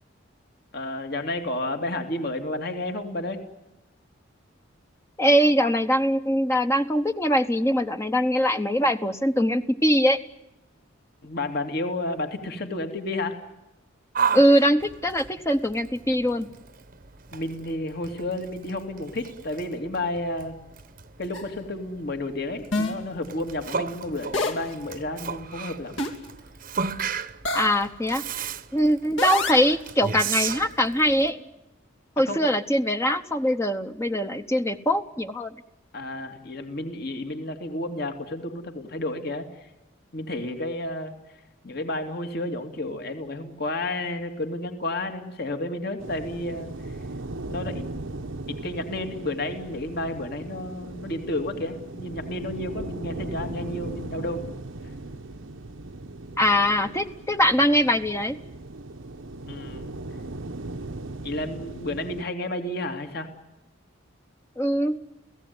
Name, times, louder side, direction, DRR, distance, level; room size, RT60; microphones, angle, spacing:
voice 1, 0.7-3.4 11.2-13.4 17.3-20.6 21.2-26.0 32.2-32.5 35.9-39.5 40.1-41.2 41.6-46.7 47.5-47.8 48.5-54.5 59.5-60.0 61.2-63.3, left 1 dB, 50° left, 6 dB, 2.5 m, -31 dB
voice 2, 5.2-10.2 14.3-16.5 27.5-31.4 32.2-35.5 56.4-58.4 64.6-65.0, equal, 15° left, 7 dB, 0.9 m, -22 dB
Yell, 14.1-31.3, right 6 dB, 45° right, 1.0 m, -34 dB
sound 1, 21.3-21.4 22.7-23.0 24.3-24.7 26.0-26.3 27.4-27.8 29.2-29.7, left 2 dB, 70° left, 3.4 m, -27 dB
sound 2, 46.0-62.2, right 2 dB, 85° right, 1.2 m, -38 dB
29.0 x 17.0 x 9.6 m, 0.95 s
head